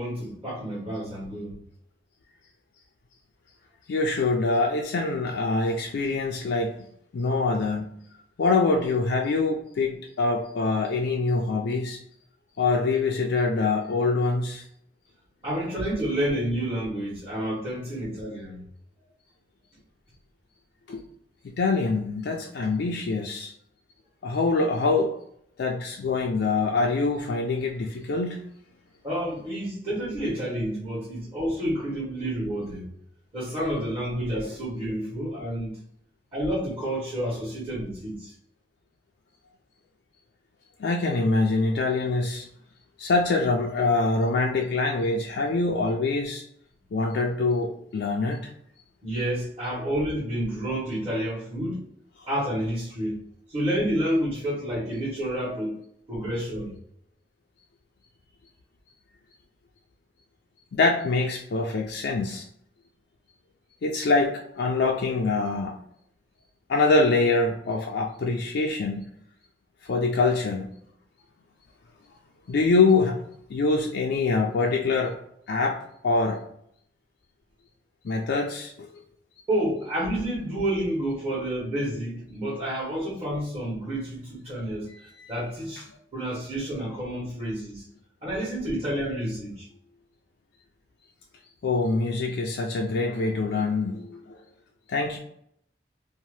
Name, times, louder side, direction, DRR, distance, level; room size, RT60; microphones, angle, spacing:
voice 1, 0.0-1.6 15.4-18.6 29.0-32.9 33.3-35.8 36.3-38.3 49.0-51.8 52.3-53.2 53.5-55.7 56.1-56.7 79.5-85.9 86.1-87.8 88.2-89.7, right 1 dB, 30° right, -10 dB, 1.2 m, -29 dB
voice 2, 3.9-6.7 7.1-7.9 8.4-12.0 12.6-14.6 20.9-21.0 21.6-23.5 24.2-25.2 25.6-28.4 40.8-42.5 43.0-46.4 46.9-48.5 60.7-62.5 63.8-65.8 66.7-69.1 69.8-70.7 72.5-73.2 73.5-75.2 75.5-76.4 78.0-79.0 84.9-85.3 91.6-94.3 94.9-95.2, left 3 dB, 65° left, 1 dB, 0.4 m, -24 dB
2.7 x 2.2 x 3.1 m, 0.70 s
head